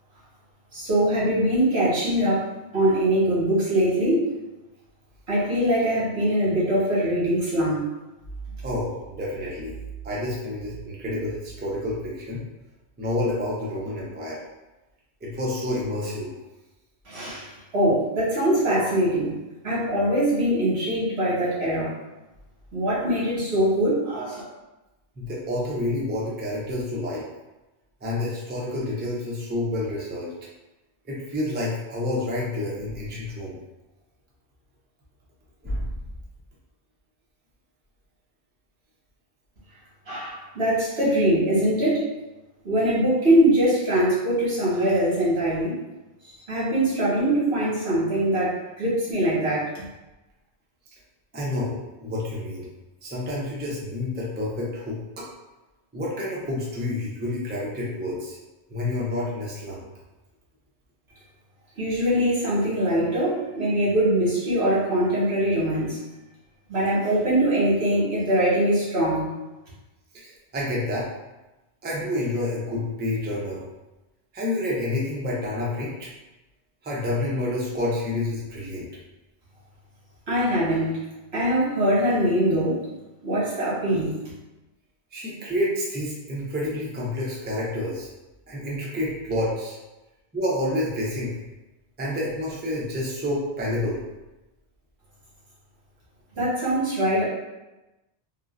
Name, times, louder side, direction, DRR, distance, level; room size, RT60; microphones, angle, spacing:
voice 1, 0.7-2.4 2.7-4.3 5.3-7.8 17.0-19.3 19.6-21.9 22.7-24.4 40.1-42.0 42.6-45.8 46.5-49.8 61.8-66.0 66.7-69.3 80.3-81.0 81.3-82.8 83.2-84.1 96.3-97.2, right 1 dB, 75° right, -9 dB, 1.5 m, -22 dB
voice 2, 8.6-9.7 10.0-12.4 13.0-14.4 15.2-16.3 25.2-27.2 28.0-30.3 31.1-33.6 35.6-35.9 51.3-51.7 52.0-52.7 53.0-55.3 55.9-58.4 58.7-59.8 70.1-71.1 71.8-73.6 74.3-76.1 76.8-78.8 85.1-88.1 88.5-89.8 90.3-91.4 92.0-94.0, left 1 dB, 15° right, -5 dB, 0.4 m, -29 dB
3.6 x 2.1 x 2.4 m, 1.0 s
omnidirectional pair, 1.1 m